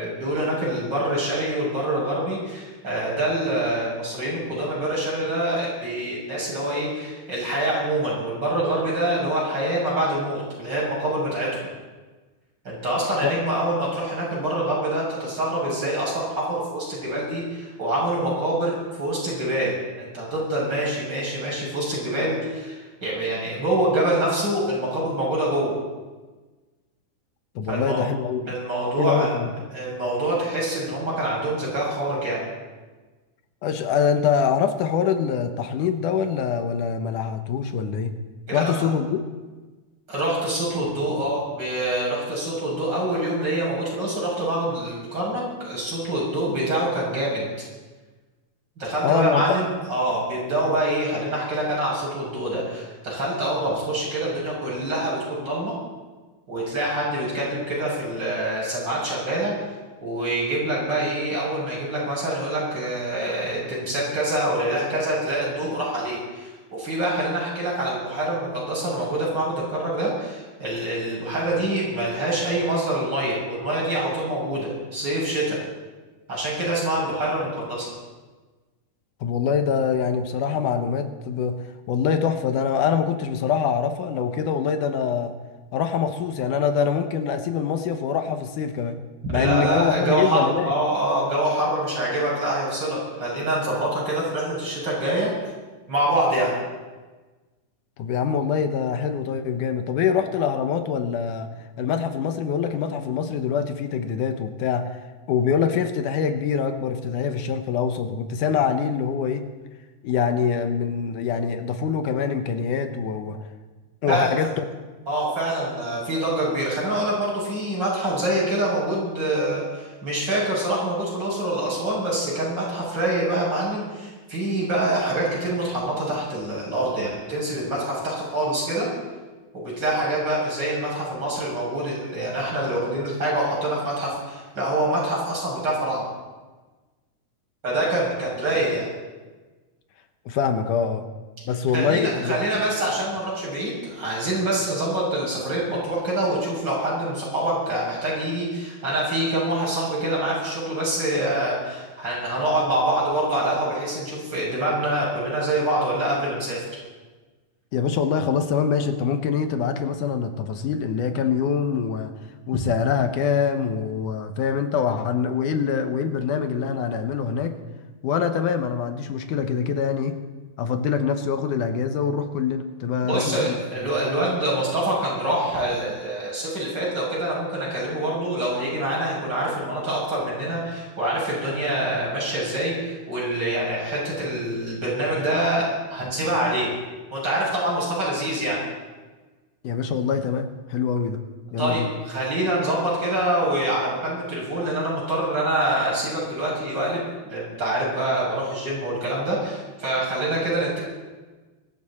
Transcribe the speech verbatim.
بيقولوا هناك البر الشرقي والبر الغربي. آه، ده المصريين القدامى البر الشرقي ده بي- الناس اللي هو ايه الحياه عموما، والبر الغربي ده اللي هو الحياه ما بعد الموت اللي هي المقابر بتاعتهم. انت اصلا يا نجم اول ما تروح هناك البر الغربي ده انت تستغرب ازاي اصلا حفروا في وسط الجبال دي وعملوا مقابر في وسط الجبال. انت هتفضل ماشي ماشي ماشي في وسط الجبال، يعني يعني جوه الجبل نفسه المقابر موجوده جوه. طب والله ده حلو قوي. حلو قوي. فالموضوع الموضوع تحس ان هم كان عندهم ذكاء خارق يعني. أش... انت عرفت حوار التحنيط ده ولا ولا ما لحقتوش ولا ايه؟ رحت السوق كده والضوء؟ رحت الصوت والضوء. اه ب- رحت الصوت والضوء اول يوم ليا موجود في مصر، رحت معرض الكرنك. الصوت والضوء بتاعه كان جامد. دخلت اه بقى يا ما معلم، ده. اه بيبداوا بقى ايه، خليني احكي لك انا على الصوت والضوء ده. دخلت اول ما بتخش كده الدنيا كلها بتكون ضلمه، وتلاقي حد بيتكلم كده في السماعات شغاله، ويجيب لك بقى ايه، اول ما يجيب لك مثلا يقول لك آه، تمثال كذا او اله كذا، تلاقي الضوء راح عليه. وفي بقى خليني احكي لك على البحيره المقدسه الموجوده في معبد الكرنك ده. ال- البحيره دي ملهاش اي مصدر للميه، والميه دي على طول موجوده صيف شتاء، عشان كده اسمها البحيره المقدسه. طب والله ده يعني بصراحة معلومات ب... والله تحفة. ده انا انا ما كنتش بصراحة اعرفها. لو كده والله ده انا اروحها مخصوص. يعني انا ده انا ممكن اسيب المصيف واروحها في الصيف كمان مع لا ان الجو لا حر الجو جدا حر، هناك. اه اه الجو حر مش هيعجبك، لا هيفصلك. خلينا نظبطها كده في رحلة الشتاء الجاية مع بعض يعني. طب يا عم والله ده حلو. طيب جامد. طب ايه، رحت الاهرامات ولا المتحف المصري؟ بيقول لك المتحف المصري دلوقتي فيه تجديدات وبتاع، وبيقول لك فيه افتتاحيه كبيره، اكبر افتتاحيه في الشرق الاوسط. وكنت سامع عليه اللي هو ايه، يعني من يعني ضافوا له كمان امكانيات و... و... وحاجات فعلا، تحفة. اه فعلا. آه، في ضجة كبيرة. خليني اقول لك برضه في متحف زي كده موجود، آه، مش فاكر صراحة موجود في الأقصر ولا أسوان، بس كان متحف رايق بقى يا معلم. في بقى حاجات كتير متحنطة تحت ال- الأرض، يعني بتنزل المتحف تحت خالص كده، وبتلاقي حاجات بقى مش زي المتحف المصري الموجود، يعني احنا اللي واخدين الحاجة وحاطينها في متحف. لا هو متحف أصلا بتاع فراعنة، فده كان كان رايق يعني. فاهمك اه. بس والله خلينا يعني. خلينا بس عشان ما نروحش بعيد، عايزين بس نظبط سفرية مطروح كده، وتشوف لو حد من صحابك محتاج يجي. أنا في كام واحد صاحبي كده معايا في الشغل، بس آه، هن- هنقعد مع بعض برضه على القهوة بحيث نشوف دماغنا كلنا زي بعض ولا لا قبل ما نسافر. يا باشا والله خلاص تمام ماشي. انت ممكن ايه تبعت لي مثلا التفاصيل اللي هي كام يوم و... وسعرها كام، وفاهم انت وعن... وايه ال... وايه البرنامج اللي احنا هنعمله هناك. وانا تمام، انا ما عنديش مشكلة كده كده. يعني ايه، افضي لك نفسي واخد الاجازة ونروح كلنا، تبقى بص، رحلة حلوة. الو- الواد مصطفى كان راح آه، الصيف اللي فات. لو كده انا ممكن اكلمه برضه، لو هيجي معانا هيكون عارف المناطق اكتر مننا وعارف الدنيا ماشيه ازاي، وال يعني حته البرنامج ده هنسيبها عليه، وانت عارف طبعا مصطفى لذيذ يعني. يا باشا والله تمام، حلو قوي ده. يلا طيب بينا. خلينا نظبط كده وعلى مكالمة التليفون، لان انا مضطر ان انا اسيبك دلوقتي واقلب، لأن انت عارف بقى بروح الجيم والكلام ده. فخلينا كده نتفق.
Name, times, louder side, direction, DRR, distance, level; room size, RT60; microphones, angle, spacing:
voice 1, 0.0-11.5 12.6-25.8 27.7-28.0 28.5-29.4 29.7-32.4 38.5-38.9 40.1-47.5 48.8-55.7 56.5-59.5 60.0-75.6 76.3-77.9 89.2-95.3 95.9-96.5 114.1-114.3 115.1-128.9 129.5-136.1 137.6-138.9 141.7-156.6 173.0-186.7 187.1-188.6 191.6-200.8, right 1 dB, 30° right, -5 dB, 7.6 m, -25 dB
voice 2, 27.6-28.6 29.0-29.5 33.6-38.2 38.5-39.2 49.0-49.4 79.2-81.6 81.9-85.3 85.7-89.0 89.3-90.7 98.0-101.5 101.8-105.0 105.3-109.5 110.0-113.5 114.0-114.7 140.3-141.1 141.5-142.4 157.7-162.1 162.5-167.6 168.0-170.2 170.6-173.6 189.6-191.2 191.5-191.9, left 7 dB, 80° left, 8 dB, 2.5 m, -24 dB
24.0 x 13.5 x 4.3 m, 1.3 s
omnidirectional pair, 3.7 m